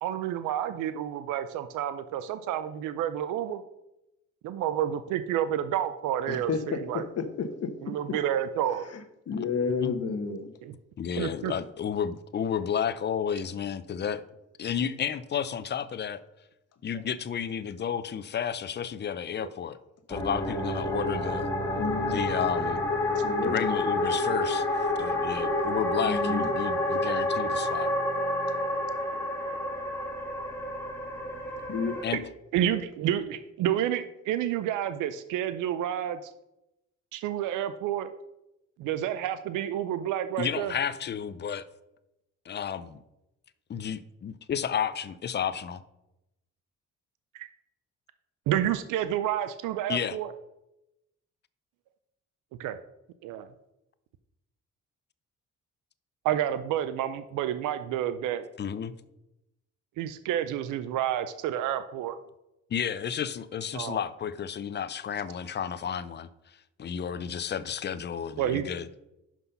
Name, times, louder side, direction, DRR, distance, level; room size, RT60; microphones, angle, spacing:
voice 1, 0.0-3.6 4.4-6.5 6.9-7.0 7.9-8.8 11.2-11.5 32.5-36.2 37.1-38.1 38.8-40.7 47.4-47.5 48.5-50.3 52.6-52.8 53.2-53.4 56.3-58.4 60.0-62.2 63.7-64.0 68.4-68.6, right 11 dB, 90° right, 11 dB, 0.5 m, -29 dB
voice 2, 6.3-8.2 8.6-10.5 21.8-22.2 23.2-23.8 26.0-26.5 31.7-32.0, left 5 dB, 55° left, 8 dB, 1.1 m, -31 dB
voice 3, 11.0-14.2 14.6-16.2 16.8-19.8 20.1-21.5 22.0-22.8 23.4-24.6 25.0-27.9 32.0-32.3 40.4-41.6 42.5-43.0 43.7-45.8 49.9-50.2 58.6-58.9 62.7-66.3 66.8-68.9, left 8 dB, 35° left, 14 dB, 0.5 m, -32 dB
sound 1, 20.1-32.0, left 1 dB, 10° left, 1.8 m, -29 dB
6.0 x 5.4 x 5.7 m, 0.91 s
cardioid pair, 90°, 30 cm